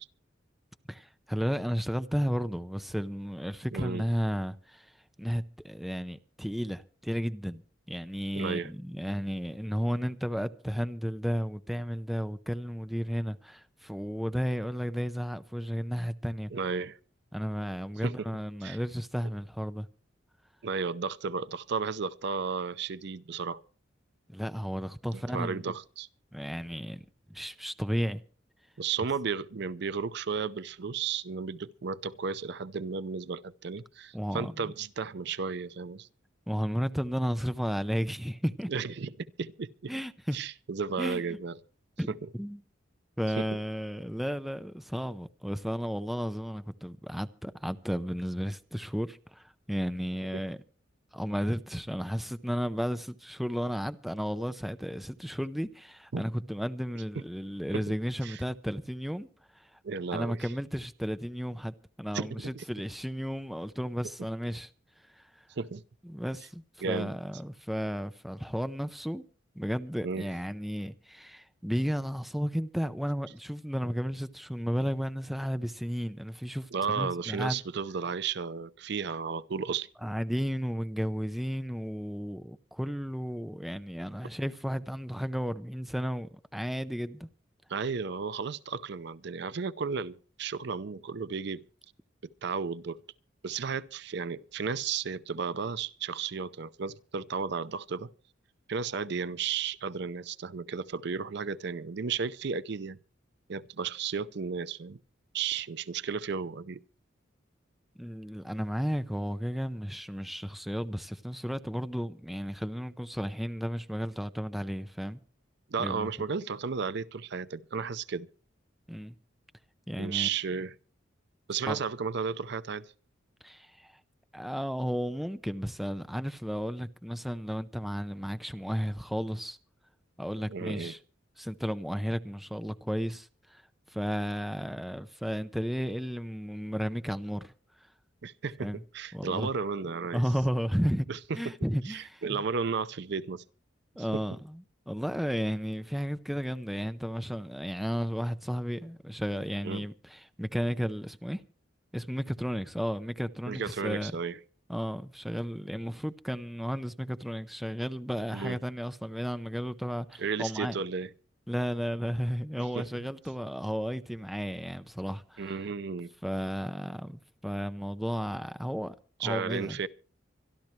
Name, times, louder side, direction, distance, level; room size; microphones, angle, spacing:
voice 1, 0.9-4.9 5.2-7.6 7.9-16.5 17.3-19.9 24.3-25.6 26.3-27.0 27.3-28.2 34.1-34.7 36.5-38.7 39.9-40.4 41.0-41.2 42.0-42.6 43.2-50.6 51.1-59.3 59.5-59.8 60.1-64.7 65.2-65.3 66.0-69.2 69.6-76.7 76.9-77.6 80.0-87.3 108.0-115.2 115.8-116.1 118.9-119.1 119.9-120.3 121.6-121.8 123.4-123.9 124.3-129.6 130.2-131.0 131.4-133.6 133.9-137.5 138.6-138.8 139.1-139.5 140.1-142.4 144.0-151.4 151.9-154.1 154.7-160.8 161.5-165.5 166.2-169.0 169.2-169.8, equal, ahead, 0.6 m, -33 dB
voice 2, 3.7-4.0 8.3-8.7 16.5-17.0 18.0-18.1 18.6-18.8 20.6-23.6 25.3-26.1 28.8-36.1 38.7-39.9 40.3-41.5 42.1-42.2 56.1-56.2 57.7-57.8 58.2-58.4 59.8-60.4 62.1-62.6 65.6-65.8 66.8-67.1 70.0-70.3 76.7-79.9 87.7-91.6 92.4-93.0 93.4-98.1 98.7-103.0 103.5-105.0 105.3-106.8 115.7-118.3 120.0-120.7 121.5-122.8 130.5-130.9 138.2-138.7 138.9-140.2 141.1-141.2 141.9-143.4 149.6-149.8 153.5-154.4 158.3-158.6 160.2-161.1 162.6-162.9 165.4-166.1 169.2-169.9, right 5 dB, 60° right, 0.6 m, -33 dB
25.5 x 12.0 x 3.2 m
head